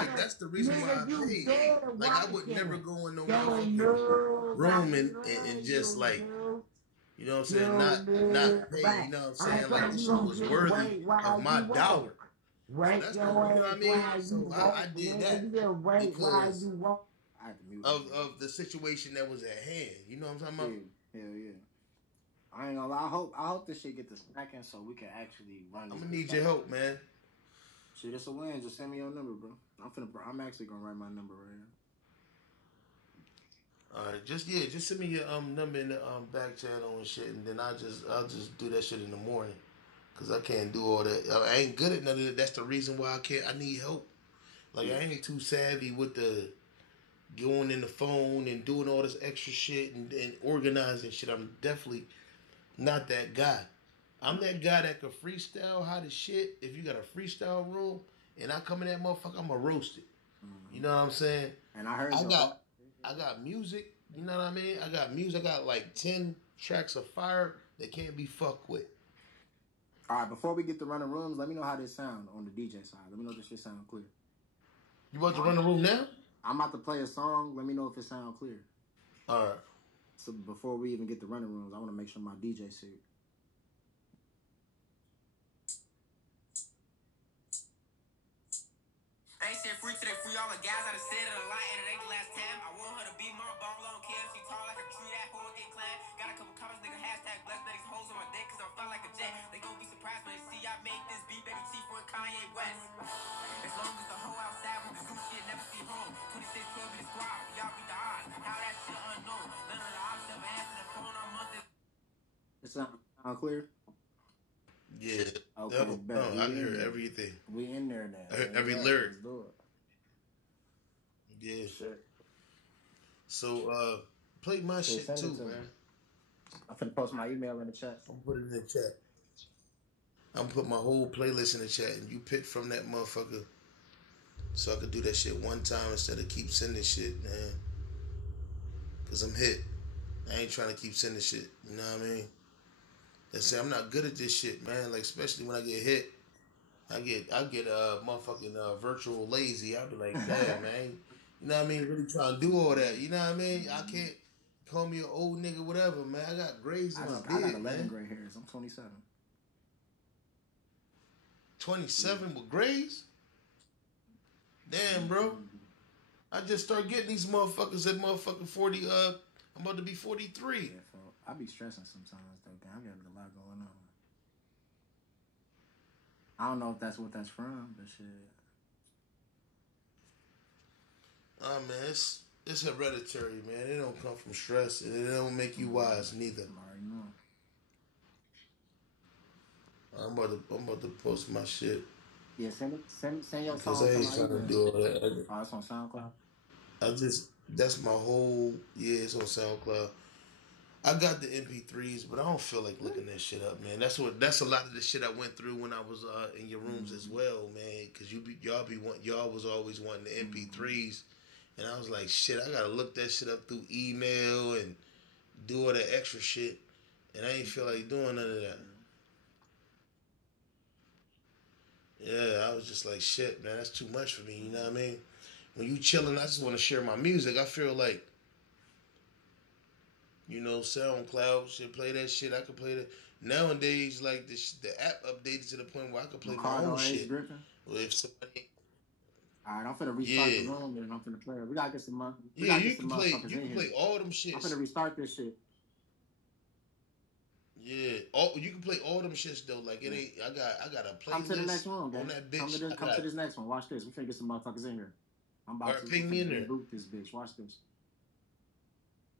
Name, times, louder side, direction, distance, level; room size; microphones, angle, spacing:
voice 1, 0.0-1.5 2.0-4.0 4.5-6.2 7.2-8.0 8.3-10.9 11.2-12.1 12.9-15.4 16.0-16.6 17.8-20.7 25.9-27.1 33.9-44.1 44.4-46.5 47.3-52.4 52.8-53.7 54.2-58.0 58.4-60.1 60.7-61.6 62.1-62.5 63.0-68.9 73.3-73.4 75.1-76.2 79.3-79.6 114.9-115.3 115.7-117.4 118.3-119.1 121.3-121.8 123.3-124.1 124.4-125.7 128.1-128.9 130.3-133.5 134.5-137.6 139.1-139.8 140.2-142.3 143.3-146.2 146.9-151.0 151.4-154.2 154.7-157.9 161.6-163.0 164.7-165.5 166.3-169.2 169.6-170.8 181.4-182.2 182.5-186.5 189.9-192.4 193.5-195.3 196.5-211.0 211.3-214.8 215.4-216.6 217.1-218.6 222.0-228.1 230.3-237.1 237.7-238.4 240.0-240.5 242.4-244.5 247.6-251.6 251.9-253.1 255.6-256.5, left 7 dB, 80° left, 0.4 m, -34 dB
voice 2, 0.6-2.8 3.3-6.6 7.5-9.1 9.4-12.1 12.7-17.0, right 6 dB, 60° right, 0.4 m, -30 dB
voice 3, 9.7-10.2 17.4-17.9 20.6-20.9 21.1-21.6 22.5-26.4 27.9-31.7 44.8-45.0 54.2-54.4 60.4-60.8 61.7-62.5 63.0-63.2 64.1-64.2 69.3-69.4 70.1-74.1 75.3-75.5 76.4-78.6 80.2-83.0 89.3-111.6 112.6-113.0 113.2-113.6 115.6-117.0 117.5-119.5 121.7-122.0 124.9-125.6 126.5-128.0 144.7-144.8 148.3-148.4 150.1-150.7 152.4-153.0 153.5-154.1 156.9-159.0 162.0-162.2 164.8-165.5 170.6-173.9 176.4-178.3 185.6-185.9 186.5-187.1 188.3-188.4 192.4-194.6 195.3-196.1 202.8-203.0 206.6-207.2 210.2-210.7 217.4-217.5 218.6-218.8 224.4-224.7 236.2-237.4 239.4-243.7 244.3-245.3 249.8-250.0 251.1-252.1 252.4-254.9 255.5-257.6, left 2 dB, 10° left, 0.4 m, -41 dB
sound 1, 134.4-140.4, left 1 dB, 30° left, 0.8 m, -40 dB
4.0 x 2.4 x 3.3 m
head